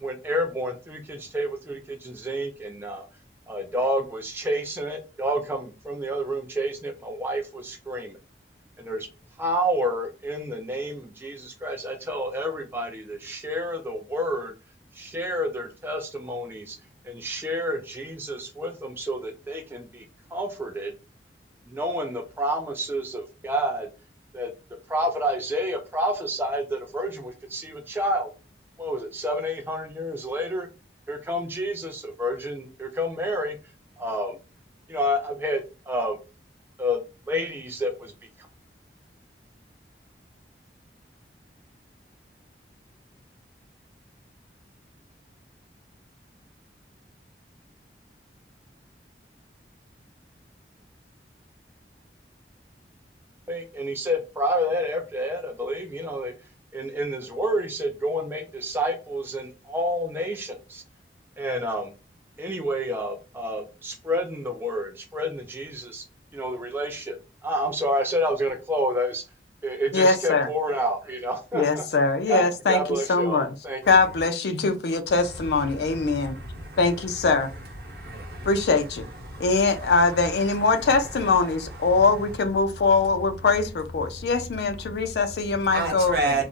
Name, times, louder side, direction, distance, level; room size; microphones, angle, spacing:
voice 1, 0.0-3.1 3.5-8.2 8.8-9.1 9.4-14.5 14.9-16.8 17.0-20.0 20.3-20.9 21.7-23.9 24.3-24.5 24.9-28.3 28.8-30.7 31.1-33.6 34.0-34.4 34.9-36.2 36.8-38.1 53.5-56.3 56.7-60.8 61.4-61.9 62.4-66.0 66.3-67.2 67.4-69.2 69.6-71.8 72.3-73.8, equal, 10° right, 0.3 m, -29 dB
voice 2, 69.9-70.5 71.5-73.5 73.8-76.4 76.8-77.5 78.4-79.1 79.4-86.4, left 4 dB, 70° left, 0.4 m, -22 dB
voice 3, 76.0-76.8 77.9-78.5 79.2-79.9 81.9-82.0 85.7-86.4, right 3 dB, 60° right, 0.9 m, -30 dB
2.5 x 2.1 x 3.5 m
head